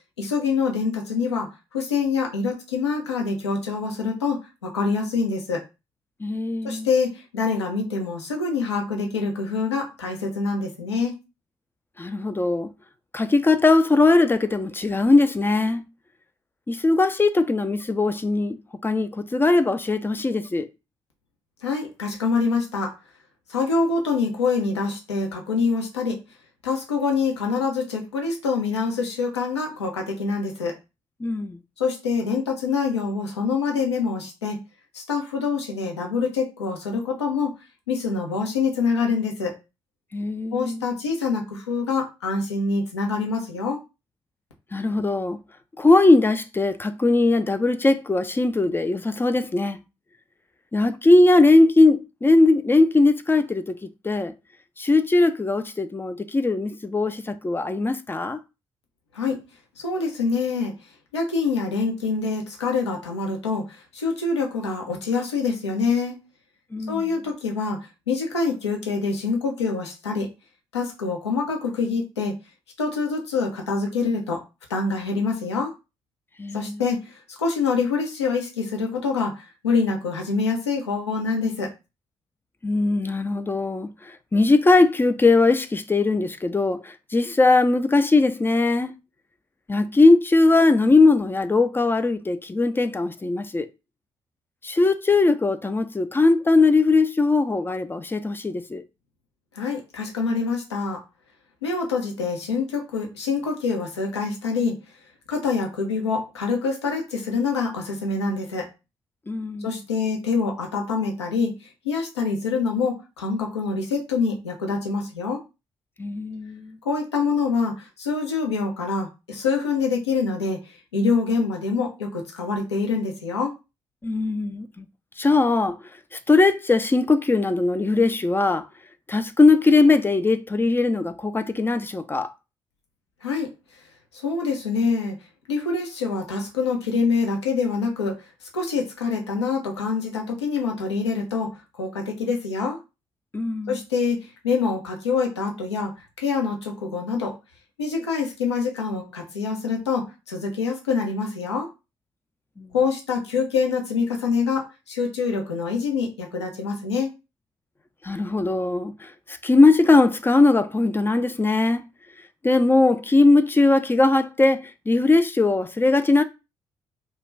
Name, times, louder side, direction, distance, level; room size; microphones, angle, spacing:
voice 1, 0.2-5.6 6.6-11.1 21.6-22.9 23.5-26.2 26.6-30.7 31.8-34.6 34.9-37.5 37.9-39.5 40.5-43.8 59.1-59.4 59.8-60.7 61.1-66.2 66.9-70.3 70.7-72.3 72.8-74.4 74.7-75.7 76.5-81.7 99.5-101.0 101.6-104.8 105.3-108.7 109.6-115.4 116.8-123.5 133.2-133.5 134.1-135.1 135.5-142.8 143.7-147.4 147.8-151.7 152.7-157.1, left 4 dB, 85° left, 0.5 m, -25 dB
voice 2, 6.2-6.9 12.0-12.7 13.1-15.8 16.7-18.6 18.8-20.7 31.2-31.6 40.1-40.8 44.7-45.4 45.8-49.8 50.7-54.3 54.8-58.4 66.7-67.1 76.4-76.8 82.6-88.9 89.7-93.7 94.6-98.8 109.3-109.7 116.0-116.8 124.0-124.8 125.2-125.8 126.1-128.7 129.1-132.3 143.3-143.8 152.6-152.7 158.0-161.8 162.4-166.2, left 3 dB, 15° left, 0.3 m, -20 dB
2.2 x 2.2 x 3.2 m
figure-of-eight pair, 40°, 14 cm